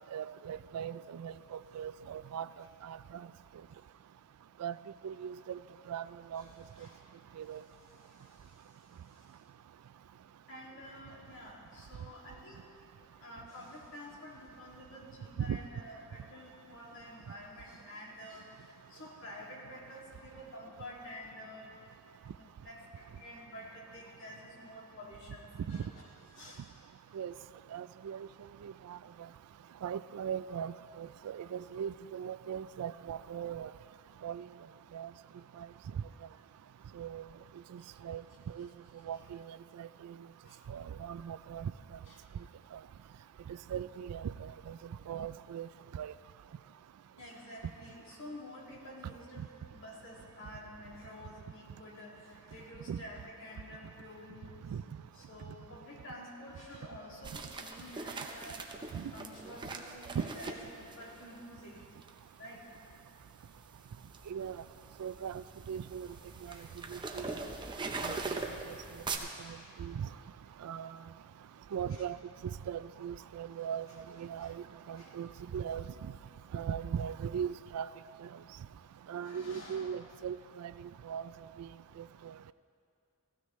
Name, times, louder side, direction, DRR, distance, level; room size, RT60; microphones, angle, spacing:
voice 1, 0.1-2.5 2.8-3.2 4.6-4.8 5.0-5.6 5.9-6.0 6.3-6.4 7.4-7.6 15.4-15.6 25.7-25.8 27.1-27.3 27.7-28.3 28.6-29.0 29.8-33.7 34.2-34.5 34.9-35.1 35.6-35.7 37.0-37.2 37.7-38.2 38.5-38.7 39.1-40.2 40.7-41.7 43.5-44.8 45.1-45.7 45.9-46.1 52.9-53.0 54.7-54.8 58.9-59.1 60.2-60.3 64.3-64.6 65.0-65.4 65.7-66.1 66.4-66.5 66.9-67.2 68.0-68.4 69.4-70.1 70.6-70.9 71.7-72.2 72.4-73.9 74.2-75.8 76.5-77.9 78.2-78.3 79.1-80.7 81.1-81.2 81.6-81.7, right 8 dB, 80° right, 16 dB, 0.3 m, -39 dB
voice 2, 6.4-7.1 7.8-9.4 10.5-12.7 13.1-21.7 22.3-26.1 26.3-26.7 37.8-38.0 40.4-40.7 42.1-42.2 47.2-54.7 55.1-62.0 62.4-62.7 66.5-66.7 68.6-69.3 71.9-72.0 74.4-74.5 75.0-75.2 76.4-76.5 79.2-80.0 80.7-80.9, left 1 dB, 60° left, -3 dB, 2.3 m, -50 dB
sound 1, 57.2-61.3 62.0-62.2 62.7-69.2, right 3 dB, 20° right, 0.7 m, -42 dB
15.5 x 15.0 x 3.2 m, 2.4 s
head